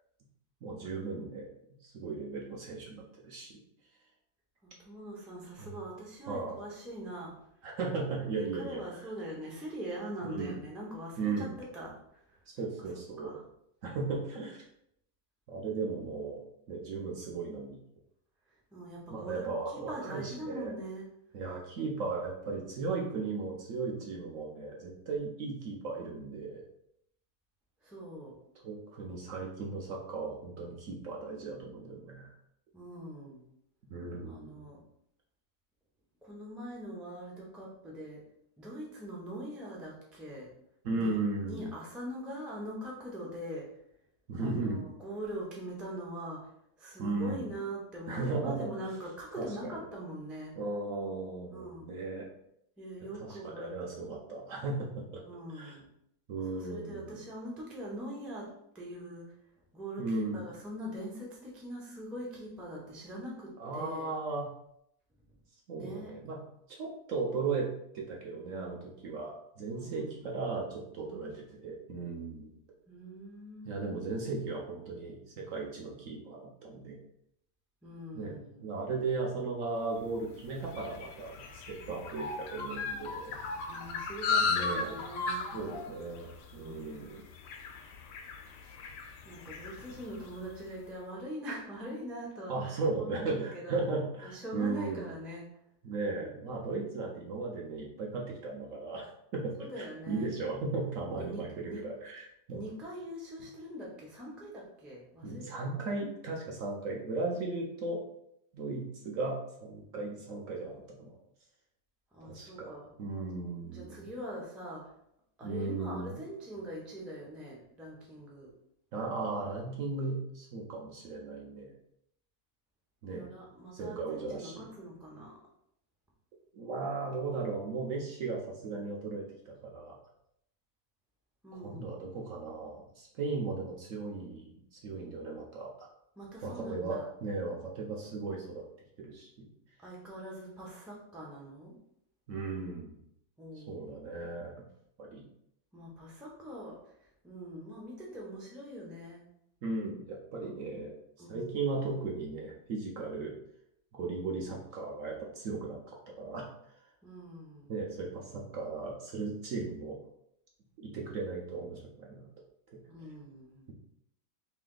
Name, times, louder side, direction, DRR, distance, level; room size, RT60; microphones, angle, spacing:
voice 1, 0.6-1.5 1.8-3.6 5.6-5.7 6.3-6.5 7.6-9.1 10.2-10.6 11.2-11.6 12.5-13.4 13.8-14.6 15.5-16.4 16.7-17.8 19.1-20.7 21.3-26.6 28.6-32.3 33.9-34.6 40.8-41.7 44.3-44.9 47.0-47.5 48.1-48.7 49.4-49.5 50.6-52.3 53.2-55.2 55.5-55.8 56.3-57.2 60.0-60.4 63.6-64.5 65.7-66.4 66.7-72.6 73.6-77.0 78.1-83.3 84.4-87.2 92.5-95.1 95.8-102.6 105.2-108.0 108.5-111.1 112.2-112.7 113.0-114.1 115.4-116.2 118.9-121.7 123.0-123.3 123.7-124.6 126.5-130.0 131.6-135.9 136.4-138.6 139.0-139.5 142.3-143.0 143.5-144.6 145.0-145.3 149.6-150.9 151.3-153.3 153.9-155.8 156.1-156.5 157.7-160.0 160.8-162.2, right 3 dB, 60° right, -1 dB, 0.9 m, -36 dB
voice 2, 4.6-7.4 8.1-12.4 13.2-13.4 18.7-21.1 27.8-28.4 32.7-33.4 34.3-34.8 36.2-38.2 38.6-40.5 40.9-43.7 44.4-46.5 46.8-50.5 51.5-51.9 52.8-53.7 55.3-55.9 56.5-59.3 59.7-64.1 65.8-66.1 69.7-70.1 71.0-71.3 72.9-74.0 77.8-78.7 83.7-85.5 86.5-87.1 89.2-93.8 94.2-95.5 96.1-96.5 99.6-100.3 101.2-101.8 102.5-105.6 112.1-112.9 113.7-114.9 115.4-118.5 123.1-125.4 131.4-131.9 136.2-137.1 139.8-141.7 143.4-144.1 145.7-149.2 150.4-150.5 151.2-151.5 157.0-157.7 162.9-163.6, equal, ahead, -4 dB, 0.4 m, -43 dB
sound 1, 80.0-90.6, left 4 dB, 85° left, 1.2 m, -36 dB
3.3 x 2.7 x 3.8 m, 0.74 s
omnidirectional pair, 1.8 m